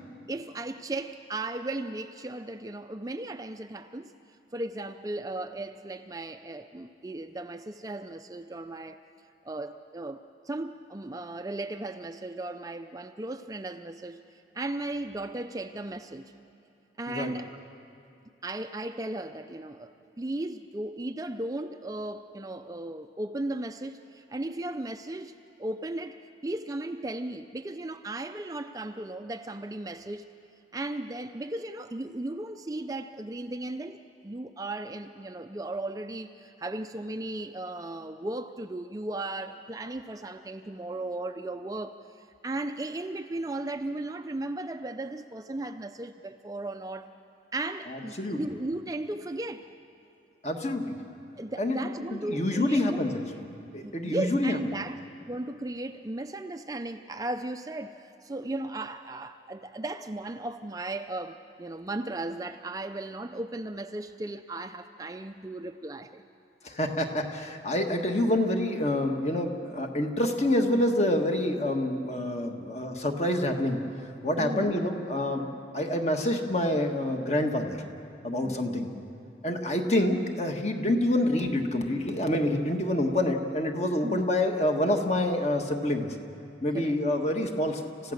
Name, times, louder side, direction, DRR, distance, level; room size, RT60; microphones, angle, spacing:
voice 1, 0.3-4.1 4.5-9.0 9.4-16.3 17.0-17.6 18.4-25.3 25.6-26.2 26.4-30.3 30.7-34.0 34.2-47.1 47.5-49.7 51.3-53.0 53.8-66.2 74.4-74.8 78.4-78.8 84.0-84.2 86.7-87.0, right 2 dB, 20° right, 7 dB, 0.4 m, -36 dB
voice 2, 47.9-48.4 50.4-51.0 51.6-53.2 53.7-54.6 66.6-73.8 74.2-75.5 75.7-77.8 78.2-78.9 79.4-86.2 86.6-88.1, left 1 dB, 35° left, 3 dB, 1.5 m, -27 dB
28.5 x 16.0 x 6.5 m, 2.8 s
head